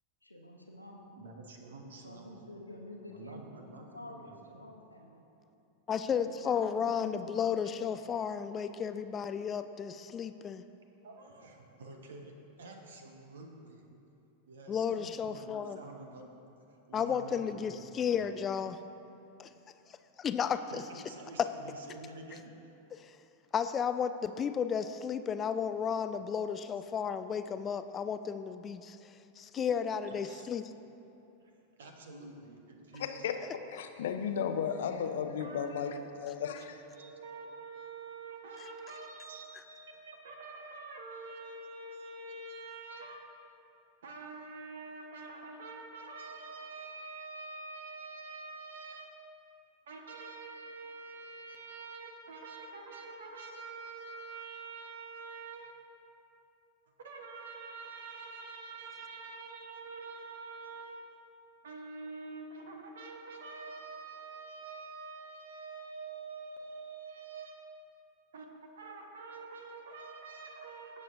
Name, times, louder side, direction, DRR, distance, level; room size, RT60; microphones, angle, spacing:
voice 1, 0.2-1.1 2.0-5.2 6.2-8.0, left 1 dB, 85° left, -1 dB, 1.1 m, -49 dB
voice 2, 1.2-2.4 3.1-4.6 11.0-13.8 14.5-16.4 16.9-17.8 18.0-18.2 20.7-22.5 30.1-30.4 31.8-33.2 35.4-35.7 36.5-43.2 44.0-49.1 49.9-55.7 57.0-61.1 61.6-67.6 68.3-71.0, right 3 dB, 65° right, 3 dB, 0.8 m, -47 dB
voice 3, 5.9-10.6 14.7-15.8 16.9-18.8 19.4-19.5 19.9-20.8 22.9-23.2 23.5-30.6, left 7 dB, 25° left, 11 dB, 0.3 m, -33 dB
voice 4, 33.0-33.4 33.7-36.7, left 7 dB, 60° left, 7 dB, 0.6 m, -34 dB
17.0 x 7.6 x 2.6 m, 2.8 s
figure-of-eight pair, 90°, 0 cm